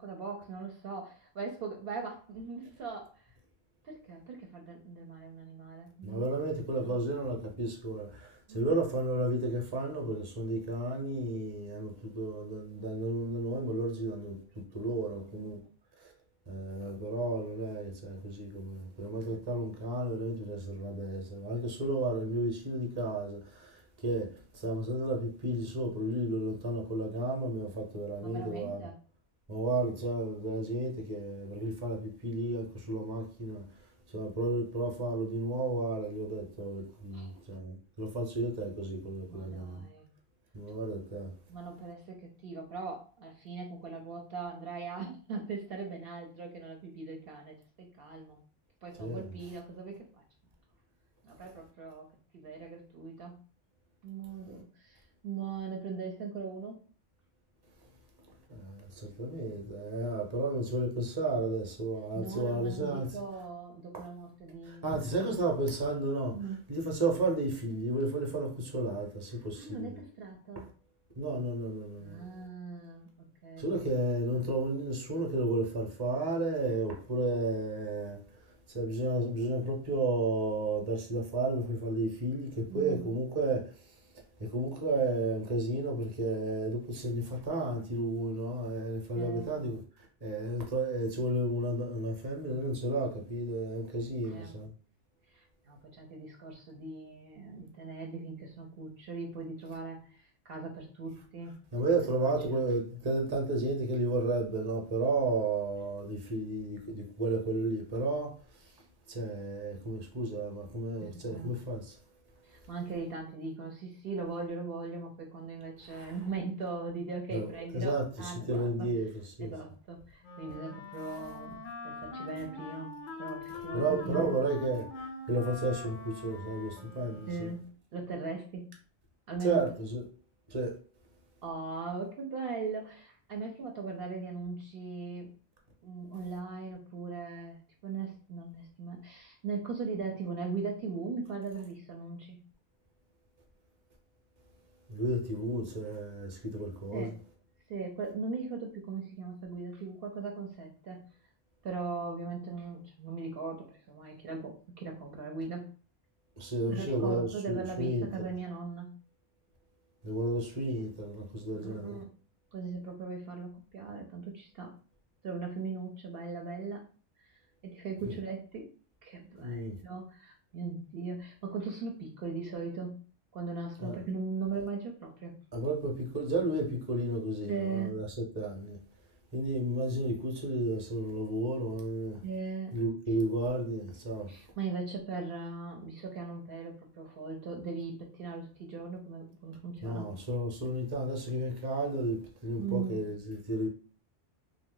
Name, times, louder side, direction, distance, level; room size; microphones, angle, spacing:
voice 1, 0.0-3.3 3.8-6.3 6.8-7.0 8.5-8.7 15.1-15.6 28.2-29.0 37.1-37.3 39.3-40.1 41.5-48.4 48.8-50.1 51.2-52.1 52.3-53.4 54.0-56.8 62.1-64.9 66.3-66.6 69.6-70.7 72.0-73.7 74.3-74.5 82.7-83.1 89.2-89.5 94.2-94.6 95.3-101.5 101.8-101.9 102.2-102.3 111.0-111.5 112.4-118.9 119.4-124.5 127.3-128.7 129.3-129.6 131.4-135.3 135.8-142.4 146.9-147.2 147.7-151.1 151.6-155.7 156.7-159.0 161.5-162.1 162.5-164.8 165.2-166.9 167.2-167.3 167.6-168.7 169.0-173.0 173.3-175.4 177.5-178.0 182.2-182.7 184.3-190.1 192.6-193.0, right 4 dB, 65° right, 0.7 m, -39 dB
voice 2, 6.0-14.4 14.7-15.6 16.0-16.1 16.5-28.9 29.5-39.9 40.5-41.3 49.0-49.3 58.5-63.2 63.9-64.1 64.6-66.4 66.7-70.0 70.6-70.7 71.2-72.2 73.6-84.0 84.4-94.7 101.7-108.8 109.1-112.0 115.9-116.1 117.3-119.5 123.7-127.5 129.4-130.0 130.5-130.8 144.9-147.1 156.4-158.3 160.0-162.0 168.1-168.2 169.3-169.8 173.8-174.0 175.5-178.8 179.3-182.2 182.7-184.3 189.8-193.7, right 2 dB, 25° right, 0.6 m, -33 dB
Wind instrument woodwind instrument, 120.2-127.7, left 4 dB, 60° left, 0.5 m, -44 dB
3.0 x 2.1 x 3.6 m
omnidirectional pair, 1.2 m